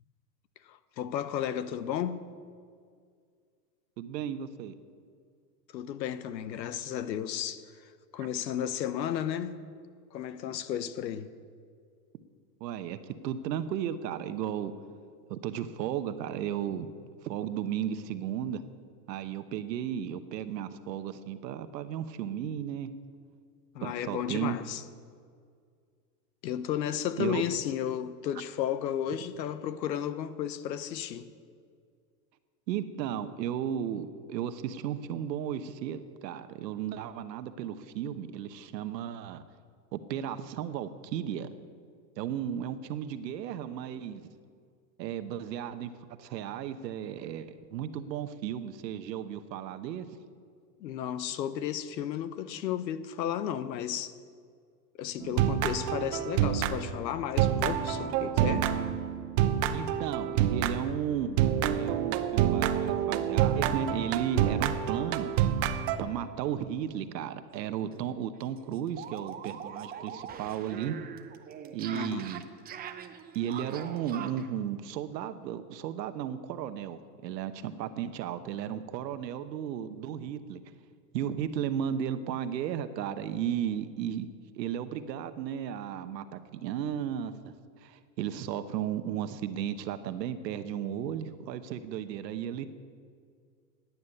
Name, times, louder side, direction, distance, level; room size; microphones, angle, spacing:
voice 1, 0.7-2.2 5.7-7.7 8.1-9.6 10.1-11.3 23.7-24.8 26.4-31.3 50.8-54.1 55.0-58.7 71.9-72.3, left 10 dB, 85° left, 1.0 m, -33 dB
voice 2, 4.0-4.7 12.6-13.0 13.2-14.7 15.3-16.9 17.2-18.6 19.1-22.9 23.8-24.6 27.2-27.4 32.7-39.4 39.9-41.5 42.2-44.2 45.0-45.9 46.2-50.1 59.7-65.3 66.0-71.0 71.7-72.4 73.3-80.6 81.1-84.3 84.5-87.3 87.8-92.7, right 9 dB, 75° right, 1.1 m, -34 dB
sound 1, 55.2-57.1 57.4-61.0 61.4-66.0, right 10 dB, 50° right, 0.9 m, -27 dB
pissed off gamer, 67.5-67.6 67.9-68.0 68.4-74.5, right 9 dB, 20° right, 0.6 m, -42 dB
14.5 x 9.7 x 6.7 m
hypercardioid pair, 125°, 50 cm